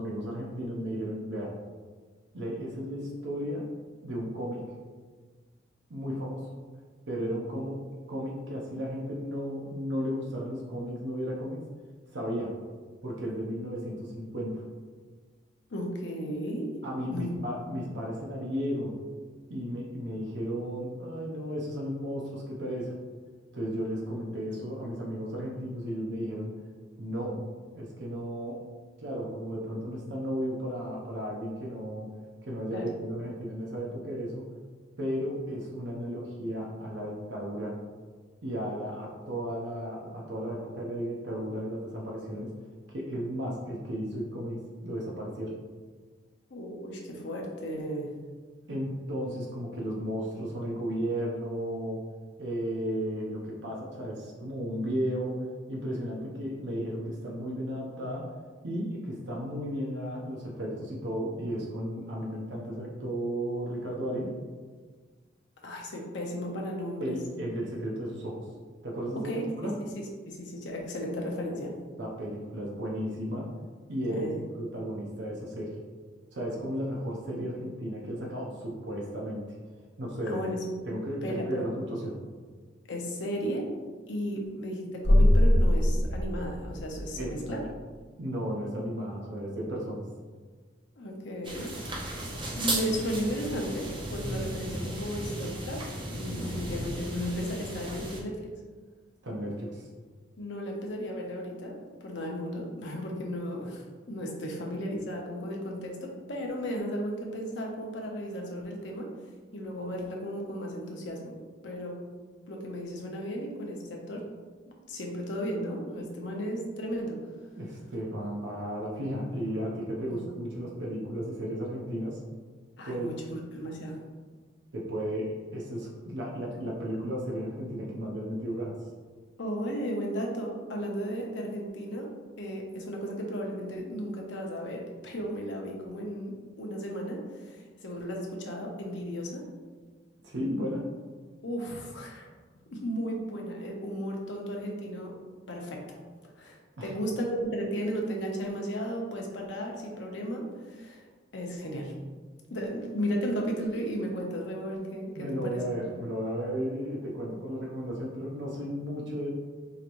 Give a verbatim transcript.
amigos argentinos me dijeron, vea, esa es la historia de un cómic muy famoso, pero era un cómic que así la gente no, no le gustaban los cómics, no viera cómics, sabía, porque es de mil novecientos cincuenta. Ok. A mí mis, pa, mis padres se la vieron y me, y me dijeron, ay no, esos son los monstruos, qué pereza. Entonces yo les comenté eso a mis amigos argentinos y ellos me dijeron, no, es que no, claro, como de pronto no es tan obvio para, para alguien que no, que no haya vivido en Argentina en esa época eso, pero es una analogía a la dictadura y a, la, a, toda, la, a toda la época de la dictadura de las desapariciones, que es más el que hizo el cómic lo desaparecieron. Uy, qué fuerte. Entonces como que los monstruos son el gobierno, eh, lo que pasa, o sea, es como un video impresionante que me dijeron que está muy bien adaptada y que está muy bien a los efectos y todo, y es con, a mí me encanta ese actor Ricardo Darín. Ay, soy pésimo para nombres. El, el del secreto de sus ojos. ¿Te acuerdas de esa película? Sí, sí, sí, sí, sí, sí, excelente referencia. La película es buenísima y él es el protagonista de esa serie. O sea, es como la mejor serie argentina que han sacado, supuestamente. No sé, ah, bueno, tengo que ver la puntuación. Es serie y me dijiste cómic, pero no es animada, o sea, eso es, es claro. No, no es animada, o sea, es de personas. Ok. Me suena interesante, porque la referencia como histórica, definitivamente no empezaría, está en Netflix. Está en Netflix. No la empezaría a ver ahorita, por nada del mundo, porque no, no estoy familiarizada con el contexto, pero me dejas algo en que pensar como para revisar sobre el tema y luego verla como con más entusiasmo. Pero lo que me dices suena bien y con este actor siempre todo bien, ¿no? Este man es tremendo. Este man va a la fija. Y a ti que te gustan mucho las películas y series argentinas, ay, mucho, demasiado. Te puede, esta es la, la, la película o serie argentina que más le han metido ganas. Oh, eh, buen dato. Hablando de, de Argentina, eh, es una cosa que probablemente nunca te vas a ver, pero me la vi como en una semana. Seguro la has escuchado, Envidiosa. Sí, buena. Uf, muy buena. El humor tonto argentino, perfecto. Te gusta, te entretiene, no te engancha demasiado, puedes parar sin problema. Es genial. De, mírate el capítulo y me cuentas luego a ver qué, qué te parece. Me lo voy a ver y te cuento con la recomendación, pero no soy mucho de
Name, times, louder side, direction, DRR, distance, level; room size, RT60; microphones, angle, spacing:
voice 1, 0.0-1.5 2.3-3.7 4.0-4.6 5.9-6.5 7.1-11.6 12.1-12.6 13.0-14.6 16.8-19.0 19.5-23.0 23.5-26.6 27.0-27.4 27.7-28.6 29.0-32.1 32.4-34.5 35.0-37.8 38.4-42.6 42.9-45.5 48.7-52.0 52.4-58.3 58.6-64.3 67.0-68.5 68.8-69.3 69.6-69.8 72.0-73.5 73.9-74.3 74.5-75.8 76.3-79.4 80.0-80.4 80.9-82.2 87.2-87.6 88.2-90.0 99.2-99.9 117.5-122.2 122.9-123.2 124.7-128.8 140.2-140.9 146.8-146.9 155.2-159.3, equal, 70° right, -2 dB, 0.7 m, -34 dB
voice 2, 15.7-16.7 17.1-17.3 17.8-17.9 32.7-32.9 46.5-48.1 65.6-67.2 69.1-71.7 74.1-74.4 80.3-80.6 81.2-81.6 82.9-83.7 84.1-87.6 91.0-91.7 92.5-98.3 100.4-101.7 102.0-109.1 109.5-111.4 111.6-112.0 112.5-114.2 114.7-117.2 120.1-120.3 122.8-124.0 129.4-132.1 132.4-139.4 141.4-142.3 142.7-145.1 145.5-146.0 146.4-151.1 151.3-151.9 152.5-155.6, equal, 80° left, 0 dB, 0.7 m, -35 dB
sound 1, 85.0-87.5, left 1 dB, 55° left, 1.0 m, -23 dB
sound 2, 91.4-98.2, right 1 dB, 25° right, 0.6 m, -35 dB
4.9 x 2.9 x 2.5 m, 1.4 s
head